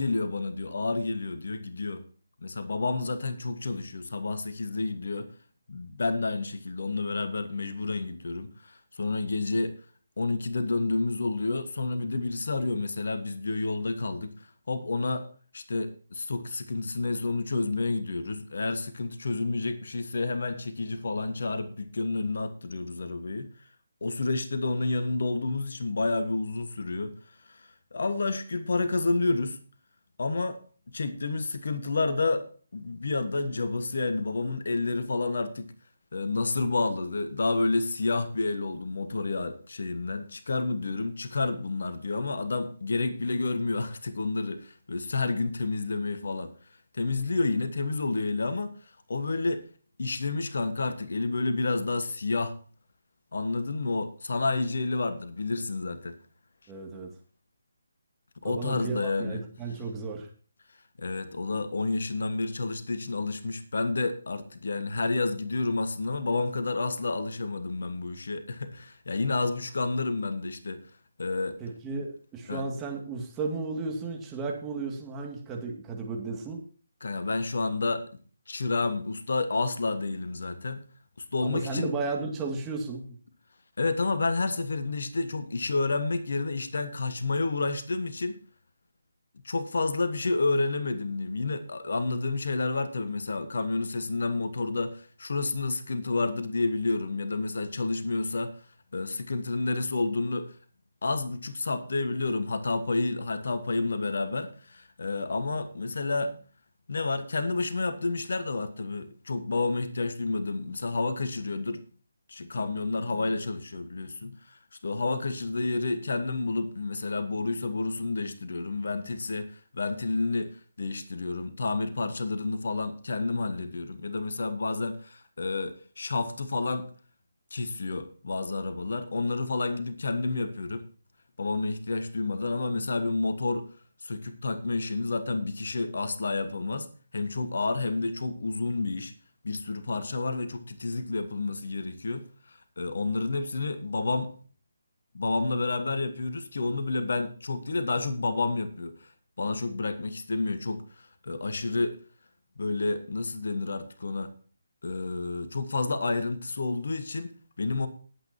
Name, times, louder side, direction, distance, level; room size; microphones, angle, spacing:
voice 1, 0.0-2.0 2.4-5.3 5.7-9.7 10.2-14.3 14.7-15.3 15.5-23.5 24.0-27.1 27.4-27.6 27.9-29.6 30.2-30.6 30.9-32.5 32.7-35.7 36.1-46.5 46.9-48.7 49.1-49.6 50.0-52.6 53.3-56.2 58.4-59.4 61.0-70.8 71.2-71.6 72.5-72.7 77.0-78.1 78.5-80.8 81.3-81.9 83.8-88.4 89.4-98.5 98.9-100.5 101.0-106.4 106.9-111.8 112.3-114.6 114.8-120.5 120.8-126.9 127.5-130.8 131.4-133.7 134.0-136.9 137.1-139.1 139.4-144.3 145.1-148.9 149.4-152.0 152.6-154.3 154.8-157.9, left 3 dB, 60° left, 1.4 m, -30 dB
voice 2, 56.7-57.1 58.4-60.3 71.6-76.6 81.4-83.2, right 3 dB, 15° right, 2.2 m, -34 dB
19.5 x 8.6 x 2.8 m
figure-of-eight pair, 150°, 0 cm